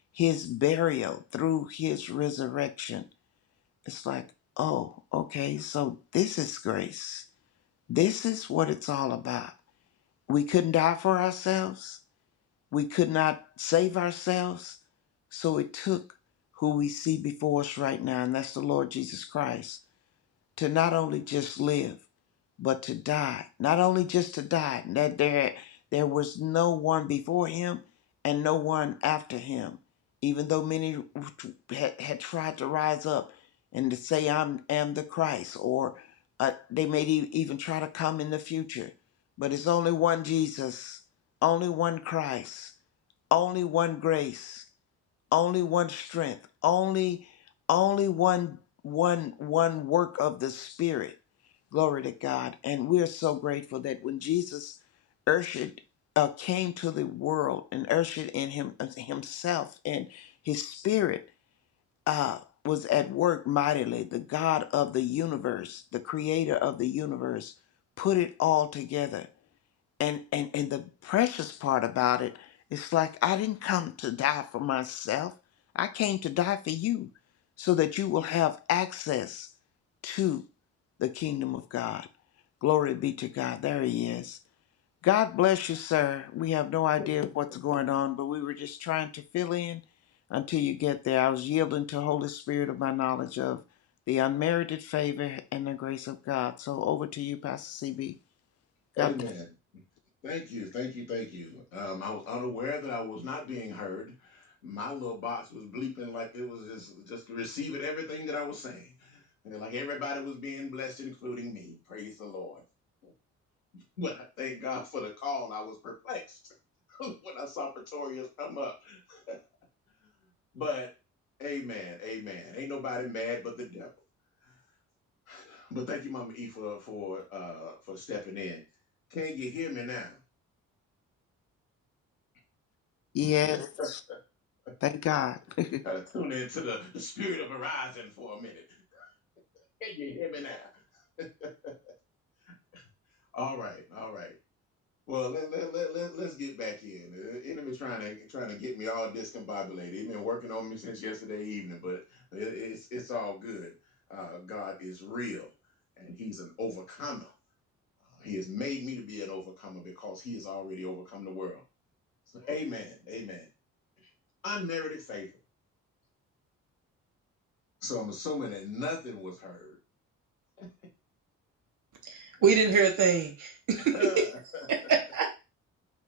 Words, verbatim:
his burial, through his resurrection. It's like, oh, okay, so this is grace. This is what it's all about. We couldn't die for ourselves. We could not save ourselves. So it took who we see before us right now, and that's the Lord Jesus Christ, to not only just live, but to die. Not only just to die, that there, there was no one before him and no one after him. Even though many had, had tried to rise up and to say, I am the Christ, or uh, they may even try to come in the future. But it's only one Jesus, only one Christ, only one grace, only one strength, only, only one, one, one work of the Spirit. Glory to God. And we're so grateful that when Jesus ushered, uh, came to the world and ushered in him himself and his Spirit uh, was at work mightily, the God of the universe, the creator of the universe, put it all together. And, and, and the precious part about it, it's like, I didn't come to die for myself. I came to die for you so that you will have access to the kingdom of God. Glory be to God. There he is. God bless you, sir. We have no idea what's going on, but we were just trying to fill in until you get there. I was yielding to Holy Spirit of my knowledge of the unmerited favor and the grace of God. So over to you, Pastor C B. God Amen. Bless. Thank you, thank you, thank you. Um, I was unaware that I was not being heard. My little box was bleeping like it was just, just receiving everything that I was saying. And like everybody was being blessed, including me. Praise the Lord. But I thank God for the call. I was perplexed when I saw Pretorius come up. But amen, amen. Ain't nobody mad but the devil. But thank you, Mama E, for for uh, for stepping in. Can you hear me now? Yes. Thank God. Gotta tune into the, the spirit of Verizon for a minute. Can you hear me now? all right, all right. Well, let, let, let, let, let's get back in. The enemy's trying to trying to get me all discombobulated. He's been working on me since yesterday evening, but it, it's it's all good. Uh, God is real, and he's an overcomer. He has made me to be an overcomer because he has already overcome the world. So, amen, amen. Unmerited favor. So I'm assuming that nothing was heard. We didn't hear a thing.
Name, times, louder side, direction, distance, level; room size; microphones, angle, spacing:
voice 1, 0.2-3.0 3.9-4.3 4.6-7.2 7.9-9.5 10.3-12.0 12.7-14.8 15.3-16.0 16.6-19.8 20.6-22.0 22.6-27.8 28.2-29.8 30.2-33.4 33.7-36.1 36.4-38.9 39.4-41.0 41.4-42.7 43.3-44.6 45.3-47.2 47.7-48.6 48.8-51.1 51.7-54.8 55.3-55.7 56.2-61.2 62.1-67.5 68.0-69.3 70.0-75.3 75.7-77.1 77.6-79.5 80.0-80.4 81.0-82.1 82.6-84.4 85.0-89.8 90.3-93.6 94.1-98.2 99.0-99.1 133.1-133.6 134.8-135.8, left 12 dB, 40° left, 0.4 m, -28 dB
voice 2, 99.0-99.4 100.2-112.6 113.0-113.1 113.7-116.4 116.9-119.4 120.5-120.9 121.4-123.9 124.4-124.5 125.3-128.6 129.1-130.2 133.5-133.9 135.8-138.6 138.9-139.1 139.8-140.7 141.2-141.7 142.5-142.8 143.3-144.4 145.1-153.7 154.1-155.5 156.0-157.3 158.1-161.6 162.3-163.5 164.4-165.3 167.8-169.8 170.6-170.7 173.9-174.7, left 4 dB, 90° left, 0.7 m, -37 dB
voice 3, 172.1-174.2 174.7-175.3, right 5 dB, 50° right, 1.0 m, -25 dB
3.0 x 2.4 x 3.3 m
figure-of-eight pair, 40°, 40 cm